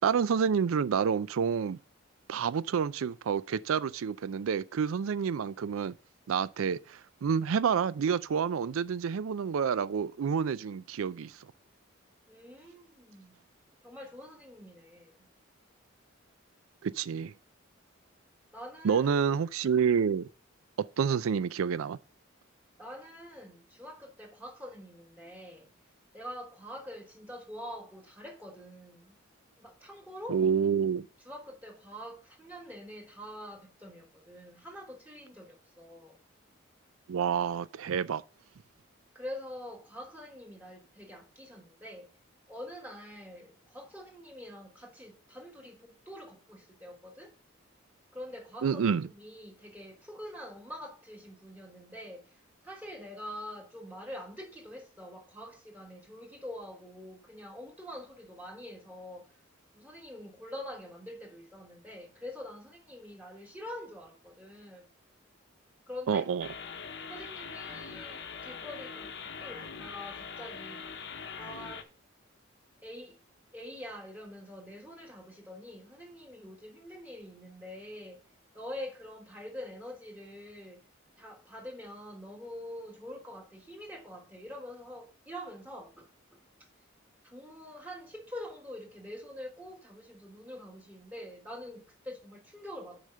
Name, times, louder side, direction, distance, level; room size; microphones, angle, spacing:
voice 1, 0.0-1.8 2.3-5.9 6.3-11.3 16.8-17.3 18.8-20.3 21.0-22.0 30.3-31.1 37.1-38.2 48.6-49.1 66.1-66.5, right 7 dB, 80° right, 0.4 m, -28 dB
voice 2, 12.3-13.4 13.8-15.3 18.5-19.1 22.8-25.7 26.1-29.2 29.6-30.4 31.2-36.2 39.1-42.1 42.5-47.3 48.1-52.4 52.6-59.3 59.7-64.9 65.9-66.3 67.1-70.9 71.4-71.9 72.8-73.2 73.5-78.2 78.5-80.8 81.2-86.1 87.2-93.0, left 1 dB, 10° right, 1.5 m, -45 dB
sound 1, 66.4-71.8, left 6 dB, 55° left, 0.8 m, -42 dB
6.4 x 5.0 x 6.6 m
head